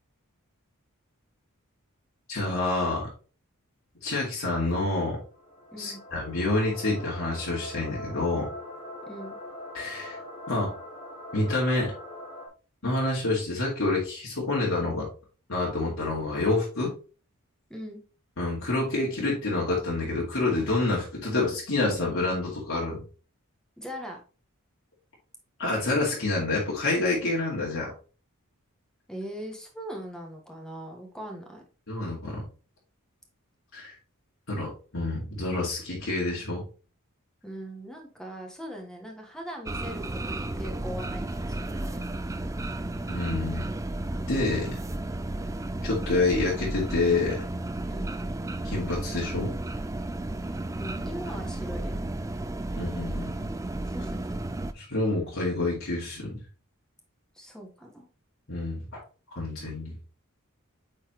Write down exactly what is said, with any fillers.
じゃあ、千秋さんの好うん、きな美容について話をしたいんだけど、うん、まあ、見た目の話をして、さっき俺聞き損ねたのかなと思ったのが、洋服、うん。うん、黒系着るっていうのは分かったんだけど、黒でどんな服、例えば好きなさ、ブランドとかある？ザラ。あ、ザラ好きなんだ。やっぱ海外系なんだ、じゃあ。えー、そうなのかな、わかんない。どうなのかな。ザラ、うん、ザラ好き系でしょ？うん、なんか、そうだね。なんか肌見せることに抵抗はない気がする。うん。で、ちょっと焼けてて、うん、金髪でしょ？うん。今は白いよ。うん。それはもう海外系っすよね。そうかな。うん。完全に。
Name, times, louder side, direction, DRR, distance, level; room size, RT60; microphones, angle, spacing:
voice 1, 2.3-3.1 4.0-5.2 5.8-8.5 9.7-10.2 10.5-10.7 11.3-11.9 12.8-15.1 15.5-16.9 18.4-23.0 25.6-27.9 31.9-32.4 33.7-33.9 34.5-36.6 43.1-43.7 44.3-44.8 45.8-47.4 48.6-49.5 52.8-53.5 54.8-56.4 58.5-59.0 59.3-60.0, left 2 dB, 65° left, -5 dB, 2.3 m, -28 dB
big airy choir pad, 5.2-12.5, left 1 dB, 25° left, 2.2 m, -42 dB
voice 2, 9.0-9.4 17.7-18.0 23.8-24.2 29.1-31.6 37.4-42.0 47.9-48.2 50.8-52.0 53.8-54.4 57.3-58.1, equal, 5° left, 2 dB, 1.3 m, -40 dB
sound 1, 39.7-54.7, right 1 dB, 15° right, 0.4 m, -33 dB
8.6 x 4.1 x 3.1 m, 0.36 s
head